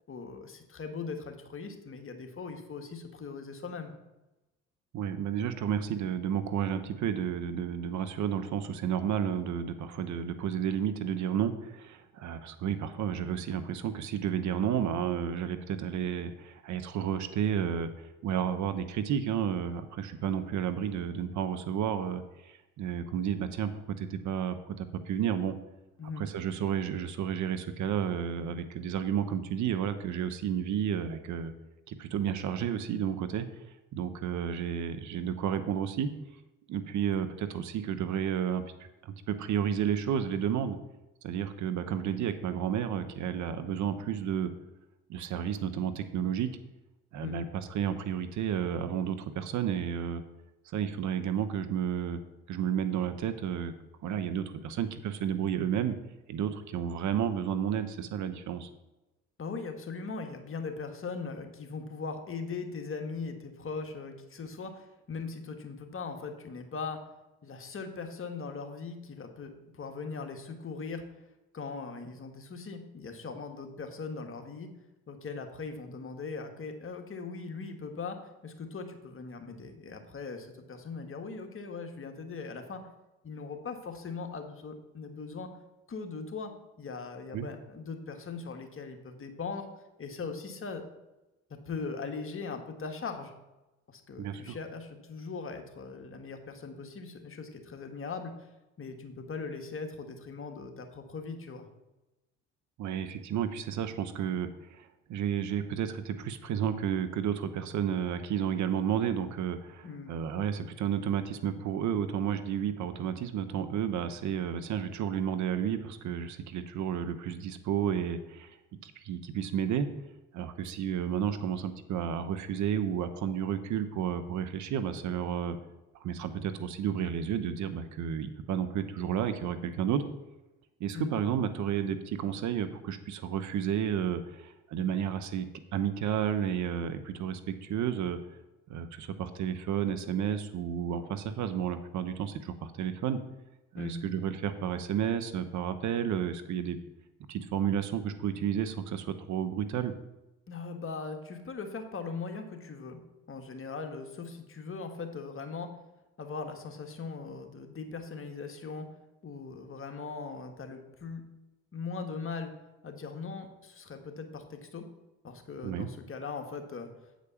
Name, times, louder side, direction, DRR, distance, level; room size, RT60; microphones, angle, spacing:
voice 1, 0.1-3.9 26.0-26.2 47.2-47.4 59.4-67.0 67.4-71.0 71.5-74.7 75.1-78.2 78.4-82.8 83.2-85.5 85.9-86.5 86.8-89.7 90.0-90.8 91.5-93.3 93.9-98.5 98.8-101.7 109.8-110.1 130.9-131.1 143.8-144.0 150.5-153.0 153.3-155.7 156.2-158.9 159.2-161.2 161.7-162.5 162.8-164.8 165.2-166.9, left 4 dB, 40° left, 5 dB, 1.6 m, -40 dB
voice 2, 4.9-25.5 26.2-31.5 31.9-33.5 33.9-36.1 36.7-38.6 39.0-40.8 41.2-44.5 45.1-46.5 47.1-50.2 50.7-52.2 52.5-53.7 54.0-56.0 56.3-58.7 87.3-87.5 94.2-94.6 102.8-118.5 118.8-119.9 120.3-125.6 126.0-130.0 130.8-135.5 135.7-138.2 138.7-143.2 143.7-146.8 147.3-149.9 165.6-165.9, right 8 dB, 65° right, 10 dB, 0.9 m, -31 dB
8.2 x 5.1 x 6.9 m, 1.0 s
hypercardioid pair, 55°, 32 cm